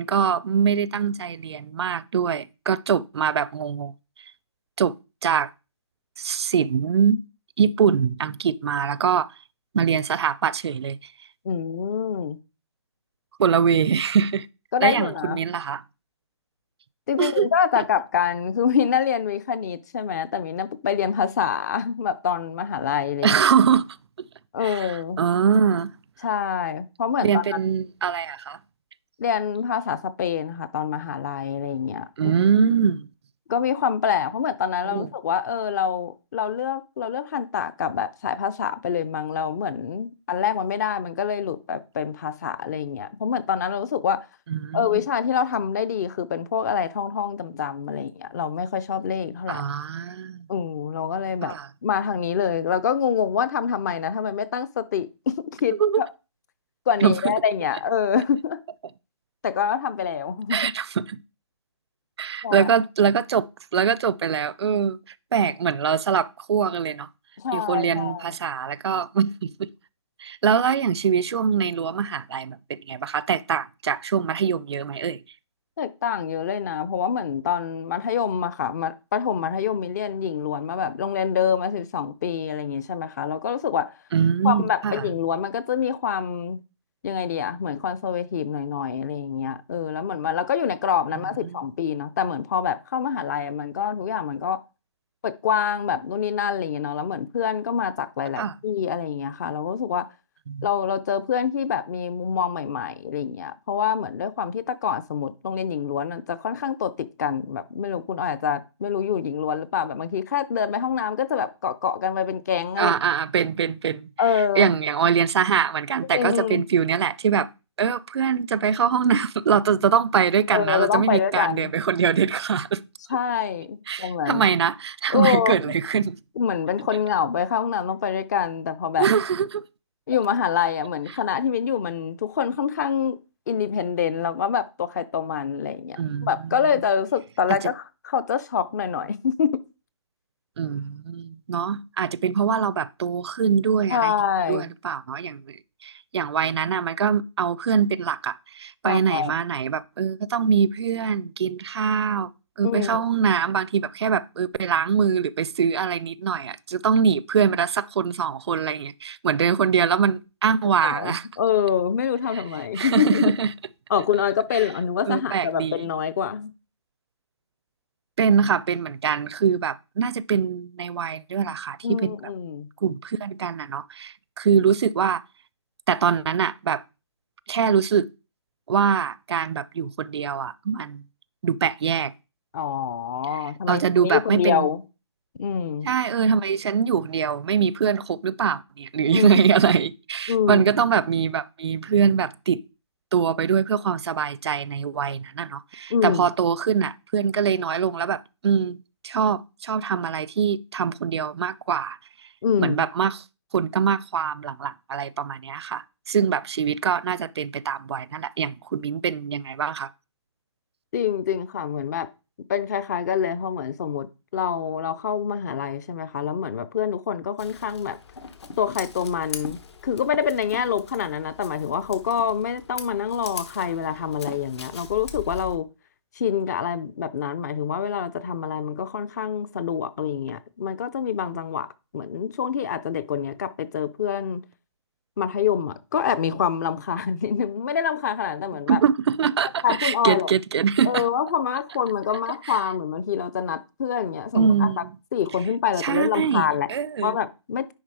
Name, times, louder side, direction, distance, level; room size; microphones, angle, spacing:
voice 1, 0.0-3.9 4.8-4.9 5.2-5.5 6.2-7.2 7.6-9.3 9.7-11.0 13.4-14.5 14.8-15.8 17.2-17.5 17.8-17.9 23.2-23.9 24.6-25.9 27.2-28.6 32.2-33.1 34.9-35.1 44.5-45.0 49.5-50.5 51.5-51.7 55.8-56.0 57.0-57.2 60.5-61.2 62.2-63.5 63.7-65.0 65.3-67.1 67.5-69.7 70.2-75.2 84.1-85.0 98.4-98.5 100.5-100.7 112.8-114.1 114.6-117.5 117.8-122.8 123.9-126.2 129.0-129.6 136.0-136.3 140.6-144.1 144.5-145.6 145.8-152.3 152.6-161.2 162.7-163.5 165.1-165.8 168.2-172.1 172.8-175.2 175.9-176.8 177.5-178.1 178.7-181.0 181.4-182.1 183.7-184.7 185.8-192.6 193.1-202.0 202.6-203.2 203.5-209.9 238.7-241.0 242.5-242.6 244.3-244.9 245.8-247.2, right 7 dB, 55° right, 0.4 m, -23 dB
voice 2, 11.4-12.4 14.7-15.4 17.1-23.4 24.5-25.2 26.2-27.4 29.2-32.5 33.5-44.3 44.7-49.6 50.5-51.5 51.8-56.1 56.9-58.6 59.4-60.7 62.4-62.7 67.4-68.2 75.8-83.9 84.4-86.6 87.0-94.6 95.2-100.1 100.6-113.0 114.2-114.7 116.1-116.6 120.5-121.7 123.1-124.4 125.1-125.6 126.4-129.1 130.1-133.2 133.5-139.6 143.9-144.7 148.8-149.3 152.6-153.0 160.8-163.3 163.9-166.5 171.8-172.7 182.5-184.8 185.4-185.9 189.1-189.4 190.3-190.6 195.9-196.3 202.4-202.8 210.9-212.1 212.5-214.1 214.3-218.0 218.6-225.7 226.2-231.7 231.9-234.4 235.2-238.8 239.6-240.3 240.8-244.8 245.1-246.7 247.0-247.7, left 8 dB, 35° left, 0.5 m, -25 dB
Scissors, 217.4-225.6, left 5 dB, 60° left, 1.3 m, -40 dB
10.0 x 3.6 x 4.8 m
hypercardioid pair, 155°, 16 cm